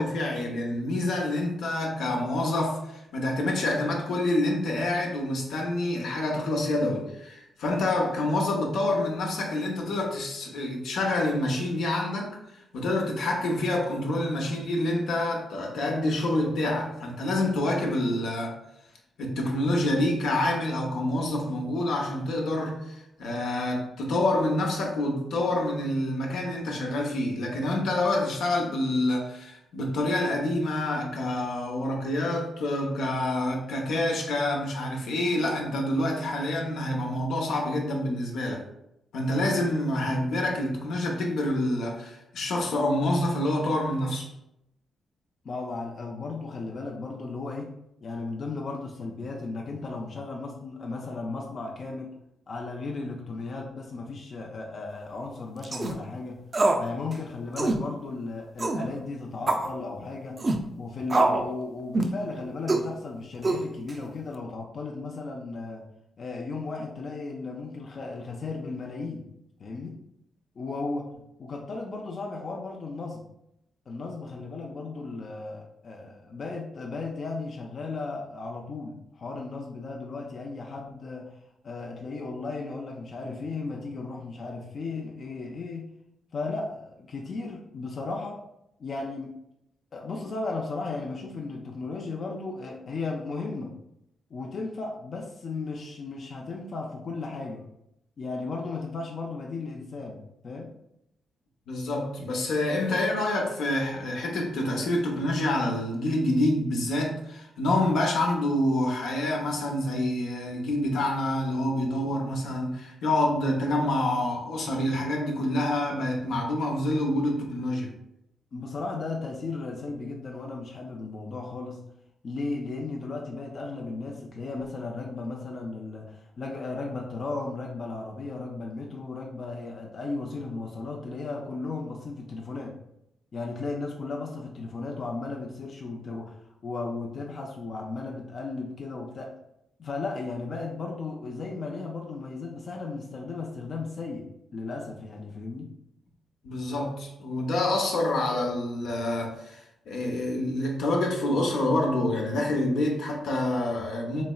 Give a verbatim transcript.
فعلي، لان الميزه ان انت كموظف ما تعتمدش اعتماد كلي اللي انت قاعد ومستني الحاجه تخلص يدوي. فانت كموظف بتطور من نفسك اللي انت تقدر تش- تشغل الماشين دي عندك، وتقدر تتحكم فيها بكنترول الماشين دي اللي انت ت- تأدي الشغل بتاعك. فانت لازم تواكب ال- التكنولوجيا دي كعامل او كموظف موجود عشان تقدر آه، تطور من نفسك وتطور من المكان اللي انت شغال فيه. لكن لو انت لو هتشتغل بال بالطريقة القديمة كورقيات ك... ككاش كمش عارف ايه، لا انت دلوقتي حاليا هيبقى الموضوع صعب جدا بالنسبة لك. فانت لازم هجبرك التكنولوجيا بتجبر ال- الشخص او الموظف اللي هو يطور من نفسه. ما هو مع ال- برضه خلي بالك برضه اللي هو ايه، يعني من ضمن برضه السلبيات انك انت لو مشغل مصنع مثلا مصنع كامل على غير الالكترونيات بس ما فيش عنصر بشري ولا حاجه، فهي ممكن خلي بالك برضه ال- الالات دي تتعطل او حاجه. وفي ال... و- وبالفعل خلي بالك بتحصل في الشركات الكبيره وكده، لو تعطلت مثلا آه، آه، يوم واحد تلاقي ال- ممكن الخ- الخسائر بالملايين. فاهمني؟ و... و- وكترت برضه صعب حوار برضه النصب. النصب خلي بالك برضو ال- آه، بقت بقت يعني شغالة على طول. حوار النصب ده دلوقتي أي حد آه، تلاقيه أونلاين يقول لك مش عارف إيه، ما تيجي نروح مش عارف فين إيه إيه. فلا كتير بصراحة يعني. بص صعب، أنا بصراحة يعني بشوف إن التكنولوجيا برضو آه، هي مهمة وتنفع، بس مش مش هتنفع في كل حاجة. يعني برضو ما تنفعش برضو بديل الإنسان. فاهم؟ بالظبط. بس انت ايه رأيك في ح- حتة تأثير التكنولوجيا على الجيل الجديد بالذات، ان هو مبقاش عنده حياة مثلا زي الجيل بتاعنا اللي هو بيدور مثلا يقعد تجمع أسري، الحاجات دي كلها بقت معدومة في ظل وجود التكنولوجيا. بصراحة ده تأثير سلبي جدا، وأنا مش حابب الموضوع خالص. ليه؟ لأن دلوقتي بقت أغلب الناس تلاقيها مثلا راكبة مثلا ال- لج- راكبة الترام، راكبة العربية، راكبة المترو، راكبة أي وسيلة مواصلات، تلاقيها كلهم باصين في التليفونات. يعني تلاقي الناس كلها باصة في التليفونات وعمالة بتسيرش وت... و... وتبحث وعمالة بتقلب كده وبتاع. فلا يعني بقت برضو زي ما ليها برضو مميزات، بس احنا بنستخدمها استخدام سيء للأسف. يعني فاهمني؟ بالظبط. وده أثر على ال- التواجد في الأسرة برضه، يعني داخل البيت حتى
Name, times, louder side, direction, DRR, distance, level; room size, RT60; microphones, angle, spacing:
voice 1, 0.0-12.4 12.7-18.6 19.2-38.6 39.1-44.3 101.7-117.9 146.4-154.2, left 1 dB, 85° left, 0 dB, 0.8 m, -27 dB
voice 2, 45.4-47.7 48.0-52.1 52.5-56.4 56.8-60.4 60.8-65.8 66.2-69.2 69.6-70.0 70.6-71.1 71.4-73.2 73.9-81.4 81.6-85.9 86.3-88.4 88.8-89.3 89.9-93.7 94.3-97.6 98.2-100.7 102.9-103.0 118.5-121.8 122.2-132.7 133.3-139.3 139.8-145.7, left 3 dB, 50° left, 0 dB, 0.4 m, -35 dB
sound 1, 55.6-56.0 56.5-56.9 57.1-57.2 57.6-57.8 58.6-58.8 59.5-59.7 60.4-60.6 61.1-61.5 61.9-62.2 62.7-62.9 63.4-63.9, right 2 dB, 30° right, 0.4 m, -24 dB
4.0 x 3.1 x 2.3 m, 0.81 s
cardioid pair, 110°, 0 cm